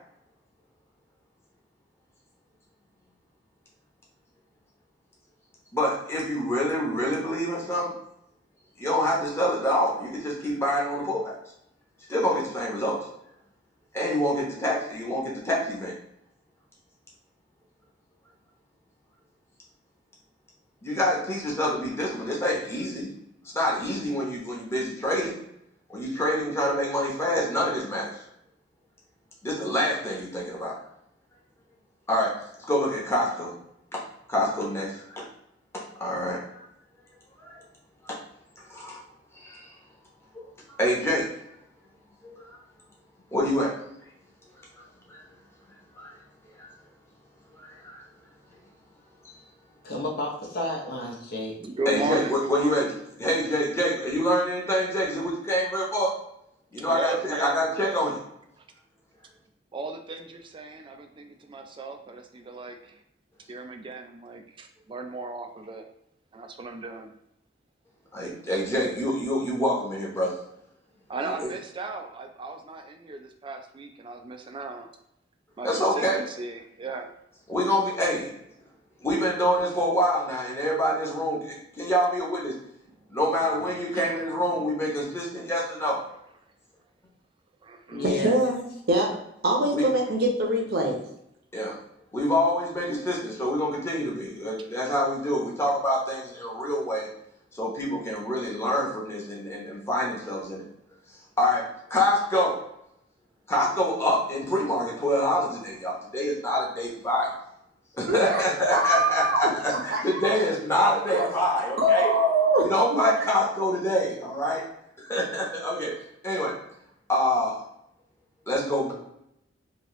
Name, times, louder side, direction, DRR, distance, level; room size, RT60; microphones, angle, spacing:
voice 1, 5.7-7.9 8.8-11.4 12.1-13.1 13.9-15.9 20.8-23.1 23.5-25.4 25.9-28.2 29.4-30.7 32.1-32.4 32.7-33.5 33.9-34.0 34.3-35.3 35.7-36.6 37.4-37.6 38.0-38.2 38.7-39.0 39.3-39.7 40.3-40.4 40.7-41.3 42.2-42.6 43.3-43.7 45.1-45.2 46.0-46.1 46.6-46.7 47.6-48.0 49.2-49.4 51.9-52.8 53.2-56.1 56.7-58.2 68.1-70.3 71.2-71.5 75.6-76.2 77.5-78.3 79.0-82.5 83.1-86.0 89.7-89.9 91.5-91.8 92.1-97.1 97.5-100.6 101.4-102.6 103.5-107.3 108.0-112.1 112.6-114.6 115.0-115.9 116.2-116.5 117.1-117.6 118.5-118.9, equal, 15° left, -3 dB, 0.9 m, -26 dB
voice 2, 49.8-51.5 87.9-88.3, left 2 dB, 55° left, -1 dB, 0.8 m, -31 dB
voice 3, 51.6-52.9 56.8-57.6 59.7-63.0 63.5-65.9 66.3-67.1 71.1-74.9 75.6-77.1 83.9-84.2 87.7-88.1, right 3 dB, 30° right, 4 dB, 0.3 m, -35 dB
voice 4, 88.0-88.6 88.9-89.1 89.4-91.0 108.1-108.4 108.7-110.4 111.1-111.3 111.8-112.7, right 1 dB, 60° right, 0 dB, 0.8 m, -23 dB
2.9 x 2.8 x 3.0 m, 0.78 s
head